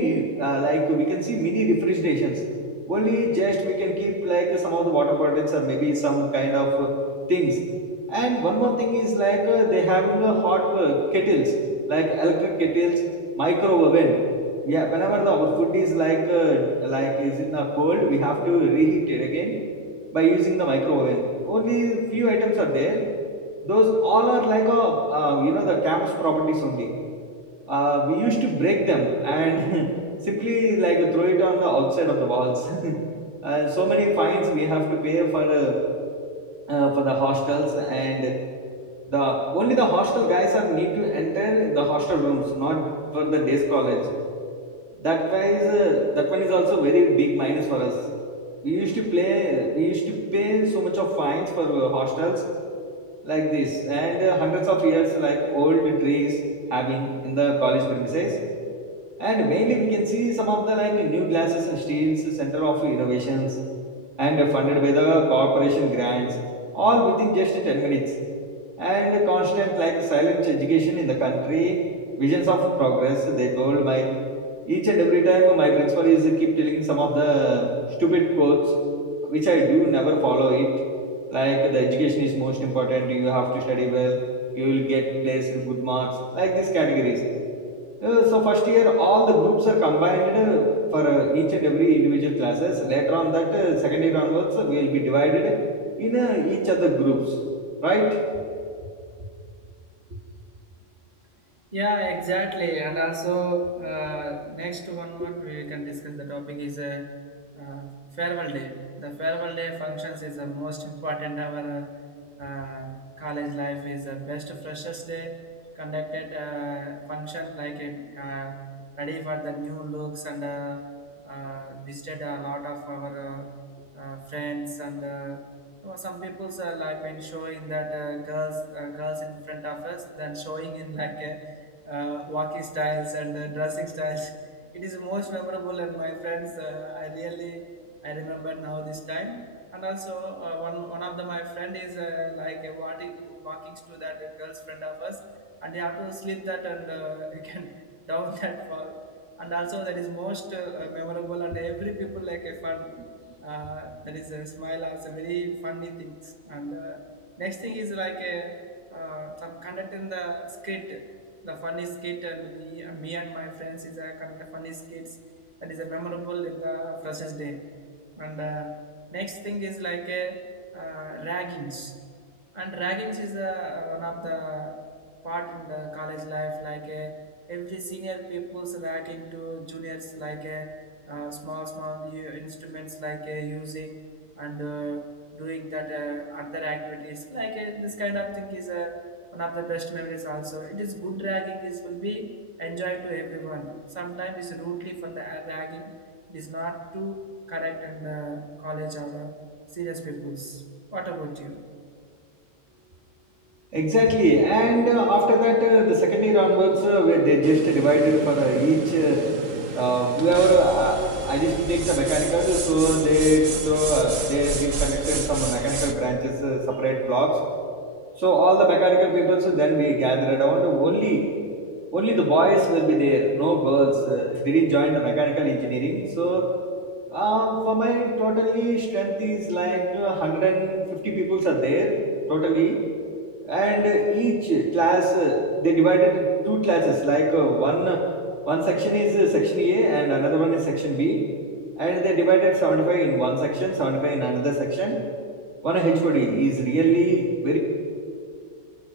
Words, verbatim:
Uh, like we can see mini refrigerations. Only just we can keep like some of the water bottles or maybe some kind of uh, things. And one more thing is like uh, they having a hot uh, kettles, like electric kettles, micro oven. Yeah, whenever the, our food is like uh, like is in a cold, we have to reheat it again by using the micro oven. Only few items are there. Those all are like a uh, you know the campus properties only. Uh, we used to break them and simply like throw it on the outside of the walls. uh, so many fines we have to pay for uh, uh, for the hostels, and the only the hostel guys are need to enter the hostel rooms, not for the day scholars. That is uh, that one is also very big minus for us. We used to play we used to pay so much of fines for uh, hostels like this, and uh, hundreds of years like old trees having in the college premises. And mainly we can see some of the like new glasses and steels center of innovations and funded by the corporation grants, all within just ten minutes. And constant like silent education in the country, visions of progress. They told my each and every time my principal is keep telling some of the stupid quotes which I do never follow it. Like the education is most important, you have to study well, you will get placed in good marks, like these categories. Uh, so first year all the groups are combined uh, for uh, each and every individual classes. Later on that uh, second year onwards uh, we will be divided in uh, each other groups, right? Yeah, exactly. And also uh, next one more we can discuss the topic is a uh, uh, farewell day. The farewell day functions is the most important our uh, college life is the best freshers day conducted uh, function like it uh, ready for the new looks, and uh, uh, visited a lot of our uh, uh, friends, and uh, so some people uh, like when showing that uh, girls uh, girls in front of us, then showing in like uh, uh, walking styles and uh, dressing styles. It is most memorable, and my friends, uh, I really I remember now this time. And also uh, one one of the my friend is uh, like uh, walking walking to that uh, girl's friend of us, and you have to slip that, and uh, you can down that fall. And also that is most uh, memorable, and every people like a fun. Uh, that is a smile as a very funny things. And uh, next thing is like a uh, some conducting the skit, the funny skit, and me, uh, me and my friends is a conduct the funny skits. That is a memorable in the freshers day. And uh, next thing is like a uh, raggings, and raggings is a, one of the part in the college life, like a, every senior people's ragging to juniors, like a uh, small small u- instruments like a using, and uh, doing that uh, other activities, like a, this kind of thing is a one of the best memories also. It is good ragging is will be enjoyed to everyone. Sometimes it's rudely for the ragging, it is not too correct in the college or uh, serious peoples. What about you? Exactly, and uh, after that, uh, the second year onwards, uh, where they just divided for uh, each uh, uh, whoever uh, I just take the mechanical, so they so uh, they we connected some mechanical branches, uh, separate blocks. So all the mechanical people, so then we gathered around. Only only the boys will be there, no girls. Uh, didn't join the mechanical engineering. So uh, for my totally strength is like uh, one hundred fifty people are there totally, and each class uh, they divided in two classes, like uh, one one section is uh, section A and another one is section B, and they divided seventy-five in one section, seventy-five in another section. One H O D is really very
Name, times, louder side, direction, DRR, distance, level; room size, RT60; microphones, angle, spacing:
voice 1, 0.0-2.4 2.9-6.9 7.3-7.6 8.1-11.5 11.9-13.0 13.4-14.2 14.6-19.6 20.1-23.0 23.6-26.9 27.7-29.9 30.3-33.0 33.4-35.8 36.7-38.4 39.1-44.1 45.0-48.0 48.6-52.4 53.2-56.4 56.7-58.4 59.2-63.6 64.2-66.4 66.7-68.1 68.8-71.8 72.2-74.1 74.7-78.7 79.2-80.7 81.3-84.2 84.6-87.2 88.0-95.6 96.0-97.4 97.8-98.2 203.7-209.3 209.7-217.4 218.2-221.2 221.9-226.5 227.1-231.9 232.3-232.8 233.4-238.0 238.5-241.3 241.8-245.0 245.6-247.6, right 1 dB, 65° right, -1 dB, 3.5 m, -21 dB
voice 2, 101.7-107.2 107.5-112.0 112.4-115.4 115.8-118.7 119.0-120.8 121.2-123.5 123.9-125.4 125.8-131.5 131.9-134.3 134.7-137.7 138.0-139.4 139.7-145.2 145.6-147.7 148.1-149.0 149.4-152.9 153.4-157.0 157.4-158.6 158.9-161.1 161.4-165.1 165.6-167.7 168.2-168.8 169.1-170.4 170.7-171.9 172.5-174.8 175.2-177.2 177.5-180.7 181.1-184.0 184.4-189.0 189.3-192.3 192.6-196.0 196.3-197.2 197.5-199.4 199.7-200.6 200.9-201.6, right 2 dB, 35° right, 5 dB, 2.0 m, -32 dB
sound 1, 207.4-216.0, right 6 dB, 85° right, 1.6 m, -31 dB
29.0 x 23.5 x 5.3 m, 2.3 s
omnidirectional pair, 1.3 m